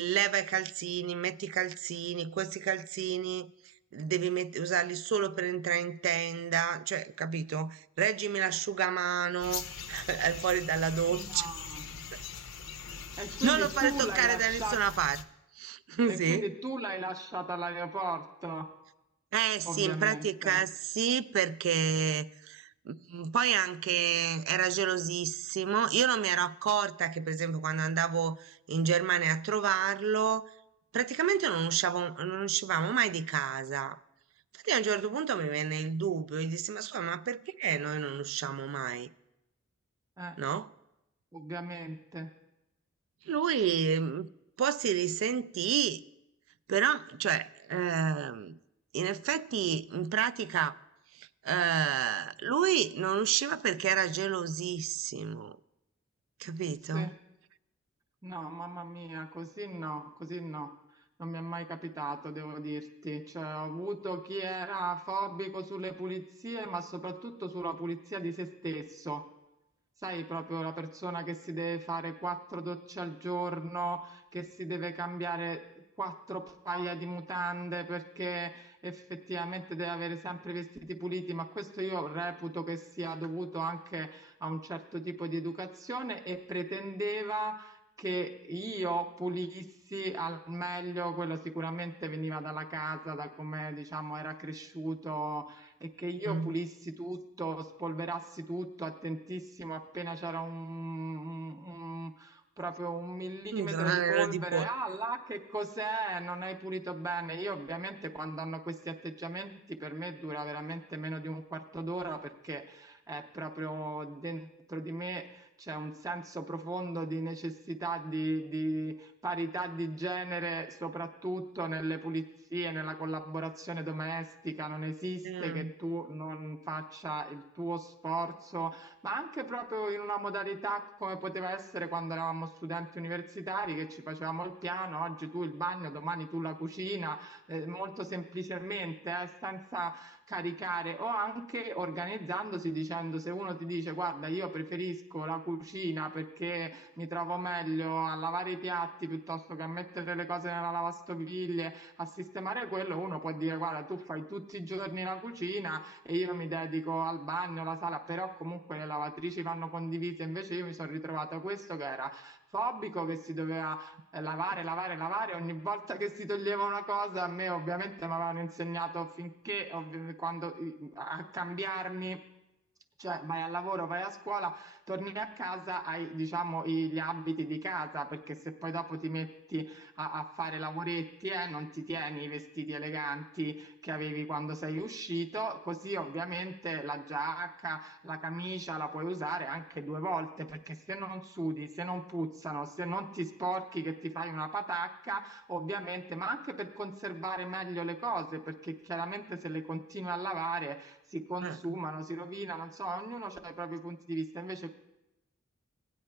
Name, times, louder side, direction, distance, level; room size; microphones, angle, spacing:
voice 1, 0.0-3.5 3.9-11.5 12.1-12.2 13.4-15.2 15.6-16.4 19.3-30.4 30.9-34.0 34.5-39.1 40.4-40.7 43.3-44.3 44.6-46.0 46.7-48.6 48.9-50.8 51.2-55.6 56.4-57.1 96.3-96.5 103.5-104.7 125.2-125.7 201.4-201.6, right 8 dB, 75° right, 0.3 m, -30 dB
sound 1, 9.4-15.2, left 6 dB, 75° left, 0.6 m, -42 dB
voice 2, 11.1-11.8 13.2-14.8 16.1-18.7 19.6-20.6 40.2-40.4 41.3-42.3 56.9-57.1 58.2-60.7 61.2-69.2 70.0-75.6 76.0-122.2 122.5-172.2 173.0-204.7, right 2 dB, 15° right, 0.6 m, -36 dB
17.0 x 9.6 x 2.2 m
head